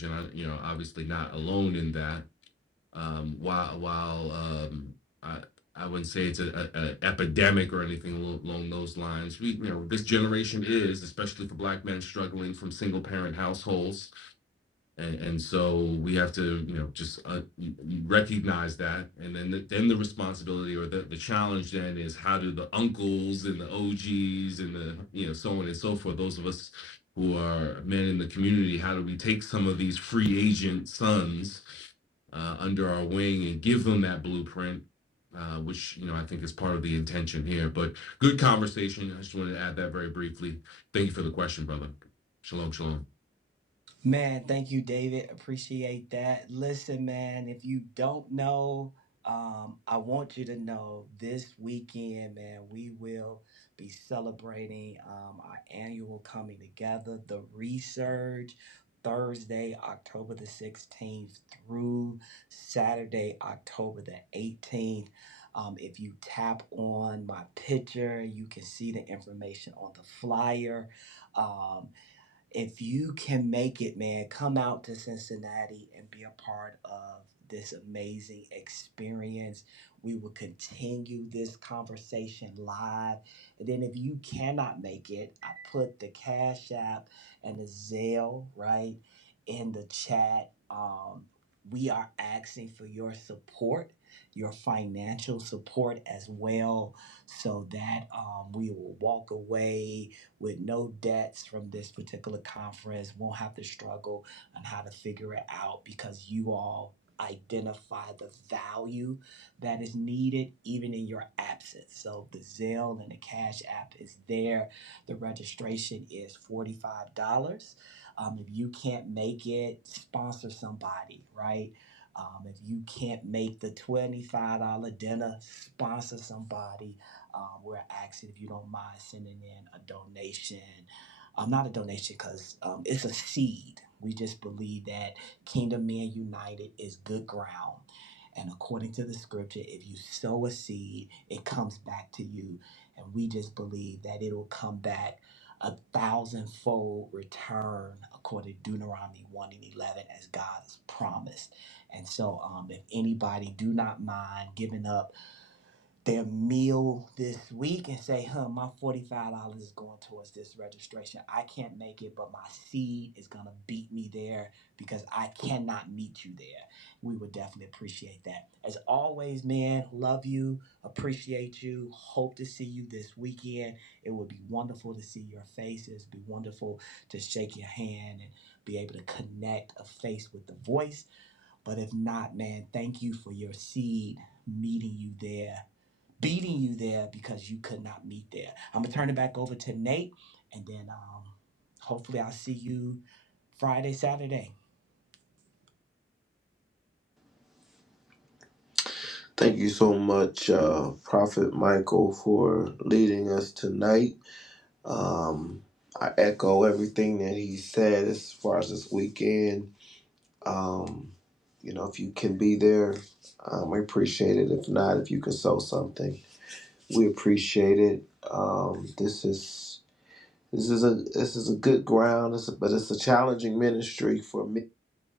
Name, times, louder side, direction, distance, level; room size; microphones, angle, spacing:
voice 1, 0.0-2.2 2.9-4.9 5.2-5.4 5.7-14.3 15.0-31.9 32.3-34.8 35.3-41.9 42.4-43.0, left 3 dB, 90° left, 0.5 m, -30 dB
voice 2, 44.0-48.9 49.2-53.4 53.8-58.8 59.0-61.3 61.7-72.1 72.5-77.2 77.5-90.4 90.7-91.2 91.6-93.8 94.1-106.9 107.2-133.7 134.0-148.0 148.2-150.6 150.9-155.5 156.1-164.5 164.9-170.6 171.0-181.3 181.7-185.6 186.2-191.2 191.8-193.0 193.6-194.5, right 4 dB, 85° right, 0.4 m, -35 dB
voice 3, 198.8-204.5 204.8-205.6 205.9-210.0 210.4-211.1 211.6-213.0 213.4-216.2 216.4-219.8 220.1-220.2 220.5-224.6, equal, ahead, 0.4 m, -26 dB
2.5 x 2.0 x 2.4 m
head